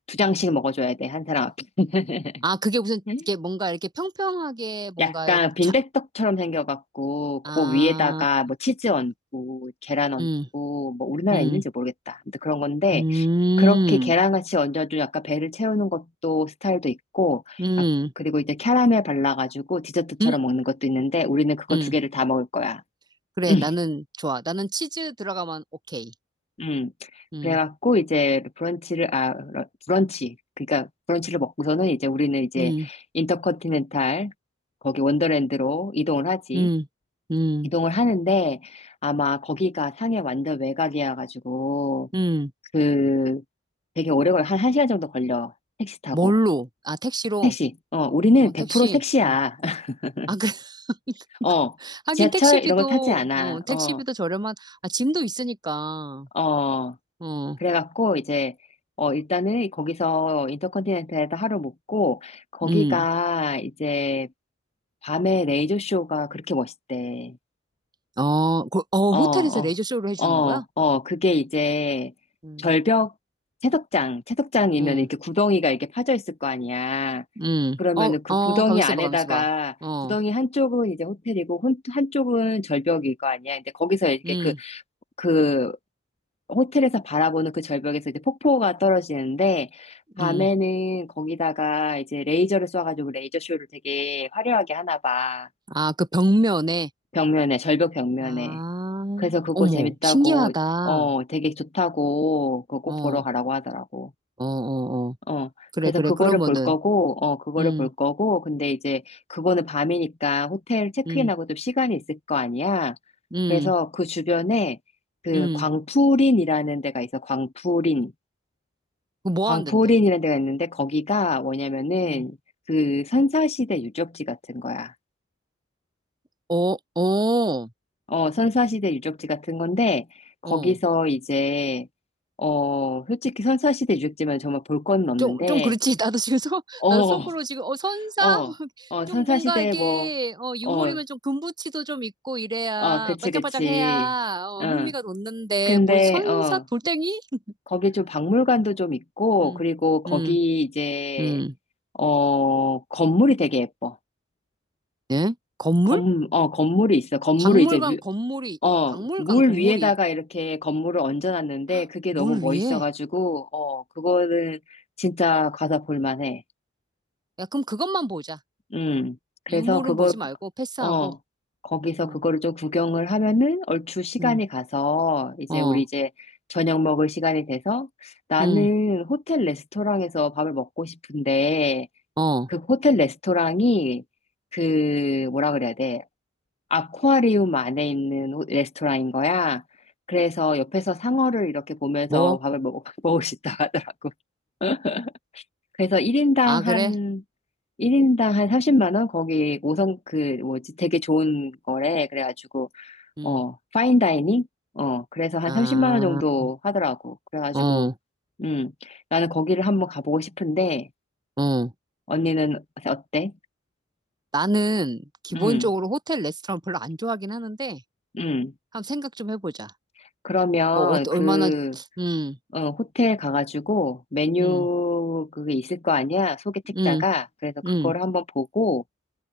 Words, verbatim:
두 장씩 먹어줘야 돼, 한 사람 앞에. 아, 그게 무슨, 이게 뭔가 이렇게 평평하게 뭔가. 약간 빈대떡처럼 생겨갖고, 그 아. 위에다가 뭐 치즈 얹고, 계란 얹고, 음. 뭐 우리나라에 음. 있는지 모르겠다. 근데 그런 건데, 음. 그렇게 계란같이 얹어도 약간 배를 채우는 것도 스타일도 있고, 음. 아, 그리고 이제 캐러멜 발라가지고 디저트처럼 음. 먹는 것도 있는데, 우리는 그거 음. 두 개를 다 먹을 거야. 그래, 나는 좋아. 나는 치즈 들어가면 오케이. 음, 음. 그래갖고 이제 브런치를, 아, 브런치. 그러니까 브런치를 먹고서는 이제 우리는 이제 음. 인터컨티넨탈, 거기 원더랜드로 이동을 하지. 음. 음. 이동을 하는데 아마 거기가 상해 완전 외곽이어가지고, 음. 그 되게 오래 걸려. 한 한 시간 정도 걸려. 택시 타고. 뭘로? 아, 택시로? 택시. 어, 우리는 어, 백 퍼센트 택시. 택시야. 아, 그래. 어, 하긴 지하철 이런 거 택시비도, 타지 않아. 어, 택시비도 어, 저렴한, 아, 짐도 있으니까. 어, 어, 그래갖고 이제 어 일단은 거기서 인터컨티넨탈에서 하루 묵고 음, 거기가 이제 밤에 레이저 쇼가 그렇게 멋있대. 어, 그, 어, 어, 호텔에서 어, 레이저 쇼를 해주는 거야? 어, 어, 그게 이제 음, 절벽 채석장, 채석장이면 음, 이렇게 구덩이가 이렇게 파져 있을 거 아니야. 음, 어, 그러면은 그 어, 구덩이 가만있어 봐, 가만있어 봐. 안에다가 어, 구덩이 한쪽은 이제 호텔이고 혼- 한쪽은 절벽일 거 아니야. 근데 거기서 이렇게 그, 음, 그 호텔에서 바라보는 그 절벽에서 이제 폭포가 떨어지는데 음, 밤에는 거기다가 이제 레이저를 쏴가지고 레이저 쇼를 되게 화려하게 하나 봐. 아, 그 벽면에? 벽면에, 절벽 벽면에. 아, 그래서 그거 어머, 재밌다고, 신기하다. 어, 되게 좋다고, 그거 꼭 보러 어, 가라고 하더라고. 어, 어, 어. 어, 그래, 그래서 그래, 그거를 볼 그러면은, 거고, 어, 그거를 볼 음, 거고, 근데 이제 그거는 밤이니까 호텔 음, 체크인하고 좀 시간이 있을 거 아니야. 음, 그래서 그 주변에 그 음. 광푸린이라는 데가 있어, 광푸린. 그거 뭐 하는데? 광푸린이라는 데가 있는데 거기가 뭐냐면은 음. 그 선사시대 유적지 같은 거야. 어, 어, 어, 선사시대 유적지 같은 건데 어. 거기서 이제 어, 솔직히 선사시대 유적지면 정말 볼 건 좀, 좀 없는데 그렇지. 나도 지금 소, 나도 어, 속으로 지금, 어, 선사? 어, 어, 좀 뭔가 선사시대 뭐 이게, 어, 어, 유물이면 좀 금붙이도 좀 있고 어, 이래야 그치, 그치. 반짝반짝해야, 어, 응. 흥미가 돋는데, 뭐 근데 선사 어, 돌덩이? 거기 좀 박물관도 좀 있고 음, 그리고 음, 거기 이제 음. 어, 건물이 되게 예뻐. 예? 건물? 건, 어, 건물이 있어. 건물을 이제, 박물관 위- 건물이, 어, 박물관 물 건물이, 위에다가 이렇게 건물을 얹어놨는데 그게 너무 물 위에? 멋있어가지고, 어, 그거는 진짜 가서 볼만해. 야, 그럼 그것만 보자. 음, 그래서 유물은 보지 그걸, 말고 패스하고. 어, 거기서 음, 그거를 좀 구경을 하면은 얼추 음, 시간이 가서 이제 우리 어, 이제 저녁 먹을 시간이 돼서 음, 나는 호텔 레스토랑에서 밥을 먹고 싶은데 어, 그 호텔 레스토랑이 그 뭐라 그래야 돼? 아쿠아리움 안에 있는 호- 레스토랑인 거야. 그래서 옆에서 상어를 이렇게 보면서 뭐? 밥을 먹, 먹을 수 있다고 하더라고. 그래서 아, 1인당 그래? 한, 일 인당 한 삼십만 원? 거기 오 성, 그, 뭐지, 되게 좋은 거래. 그래가지고, 음, 어, 파인 다이닝? 어, 그래서 한 삼십만 원 아, 정도 하더라고. 그래가지고, 어, 음, 나는 거기를 한번 가보고 싶은데, 어. 언니는 어때? 나는 음, 기본적으로 호텔 레스토랑 별로 안 좋아하긴 하는데, 음. 한번 생각 좀 해보자. 뭐, 그러면 어, 얼마나, 그, 음, 어, 호텔 가가지고 음, 메뉴 그게 있을 거 아니야? 소개 음, 책자가. 그래서 음, 그걸 한번 보고,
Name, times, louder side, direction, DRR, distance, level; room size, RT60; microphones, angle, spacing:
voice 1, 0.1-2.4 3.1-3.2 5.0-10.3 10.5-13.3 13.6-17.6 18.2-22.8 23.5-23.7 26.6-34.3 34.8-36.7 37.7-42.1 42.7-43.4 44.0-45.5 45.8-46.3 47.4-50.3 51.4-51.7 52.1-54.0 56.3-56.9 57.6-58.5 59.0-64.3 65.0-67.3 69.1-69.7 70.2-72.1 72.6-73.1 73.6-77.2 77.8-79.7 80.1-84.8 85.2-85.8 86.5-95.5 97.1-98.6 99.2-100.5 100.9-104.1 105.3-113.0 113.5-114.8 115.2-118.1 119.5-122.4 122.7-124.9 128.1-131.9 132.4-135.7 136.8-137.3 138.2-138.5 138.9-140.1 140.7-141.0 142.8-144.1 144.6-144.9 145.7-146.6 147.7-151.4 152.0-154.0 155.9-158.0 158.6-166.4 168.7-169.2 169.5-170.2 170.8-171.2 171.6-176.1 176.5-181.9 182.5-184.0 184.5-186.0 186.7-189.6 190.1-194.1 194.6-195.4 195.8-197.2 197.8-204.5 204.8-207.9 208.4-210.9 212.1-213.3 215.3-215.7 218.1-218.5 220.2-221.8 222.5-227.5 227.8-228.8, left 3 dB, 30° left, 0.9 m, -23 dB
voice 2, 2.4-5.4 7.4-8.2 10.2-10.5 11.3-11.6 12.9-14.1 17.6-18.1 20.2-20.4 21.7-21.9 23.4-26.1 27.3-27.6 32.6-32.9 36.5-36.9 37.3-37.7 42.1-42.5 46.1-47.5 48.4-49.3 50.3-51.2 51.8-56.3 57.2-57.6 62.6-63.0 68.2-70.6 72.4-72.7 74.8-75.1 77.4-79.4 79.8-80.2 84.2-84.6 90.2-90.5 95.7-96.9 98.2-101.1 102.9-103.2 104.4-105.2 105.8-106.7 107.6-107.9 111.1-111.3 113.3-113.7 115.3-115.7 119.2-119.8 122.0-122.2 126.5-127.7 130.4-130.8 135.2-138.7 139.1-143.1 143.4-147.2 149.4-149.6 150.1-150.4 151.2-151.5 155.1-156.0 157.4-158.6 158.9-159.9 161.7-161.8 162.1-162.8 167.4-168.4 169.5-171.1 172.0-172.2 174.2-174.4 175.5-175.8 178.4-178.7 182.2-182.5 192.1-192.4 196.5-196.9 203.2-203.4 205.5-206.5 207.5-207.9 211.4-211.7 214.3-217.8 218.7-219.7 220.8-222.4 224.4-224.7 226.7-227.0 227.6-227.9, right 1 dB, 20° right, 3.4 m, -25 dB
open air
head